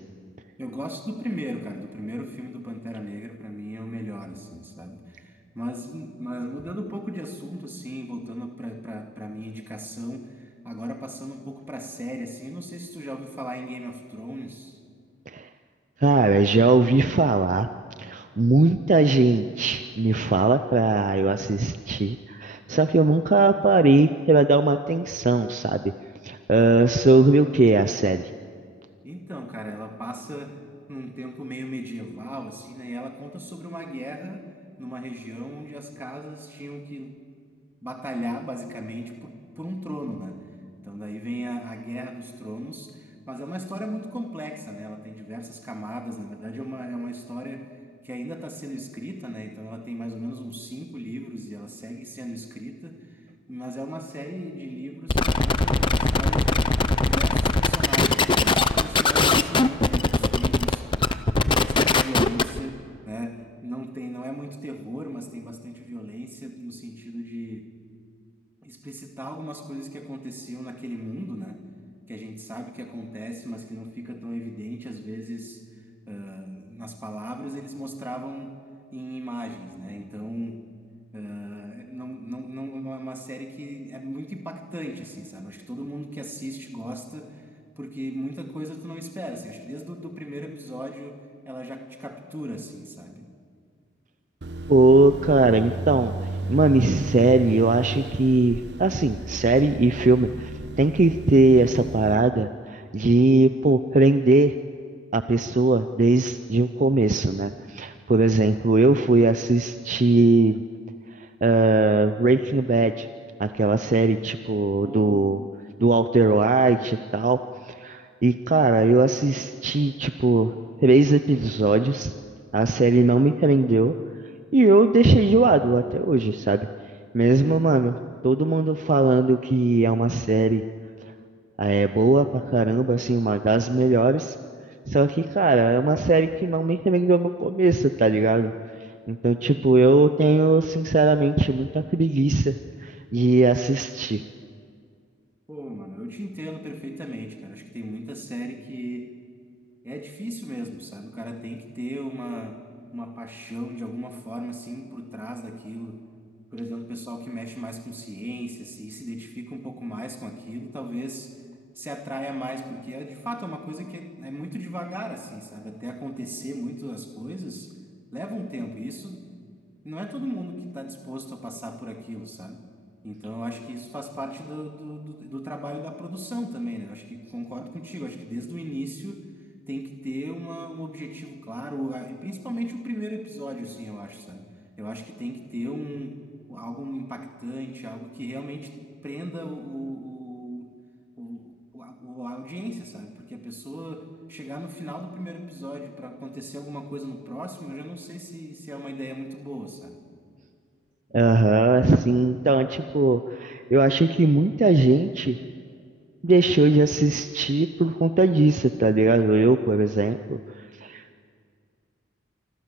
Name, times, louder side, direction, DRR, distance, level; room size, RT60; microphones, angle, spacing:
voice 1, 0.6-14.8 26.6-26.8 29.0-30.6 30.9-34.5 34.8-37.2 37.8-40.5 40.8-47.7 48.0-53.2 53.5-56.7 57.0-61.2 61.5-67.7 68.6-71.6 72.1-75.6 76.1-78.6 78.9-80.6 81.1-87.4 87.8-93.3 114.8-115.5 127.4-127.8 145.5-149.1 149.8-152.6 152.9-156.0 156.5-161.3 161.7-167.7 168.1-169.3 169.8-172.6 173.0-179.2 179.7-184.5 184.8-186.2 186.5-188.7 189.0-190.7 191.2-200.0, equal, 10° right, 3 dB, 2.3 m, -36 dB
voice 2, 16.0-17.7 18.0-25.9 26.2-28.3 61.1-61.2 94.7-96.1 96.5-100.5 100.8-104.5 105.1-110.6 111.2-113.1 113.4-115.4 115.8-117.4 117.6-120.5 120.8-122.1 122.5-123.9 124.5-126.6 127.1-127.9 128.2-130.6 131.6-134.4 134.9-138.5 139.1-144.2 201.1-205.4 206.2-210.4 210.8-211.2, right 2 dB, 40° right, 10 dB, 0.6 m, -19 dB
Shooot Man I almost Made it, 55.1-62.6, left 3 dB, 25° left, 0.7 m, -21 dB
sound 1, 94.4-102.2, right 2 dB, 60° right, 1.1 m, -34 dB
28.5 x 24.5 x 7.6 m, 2.2 s
head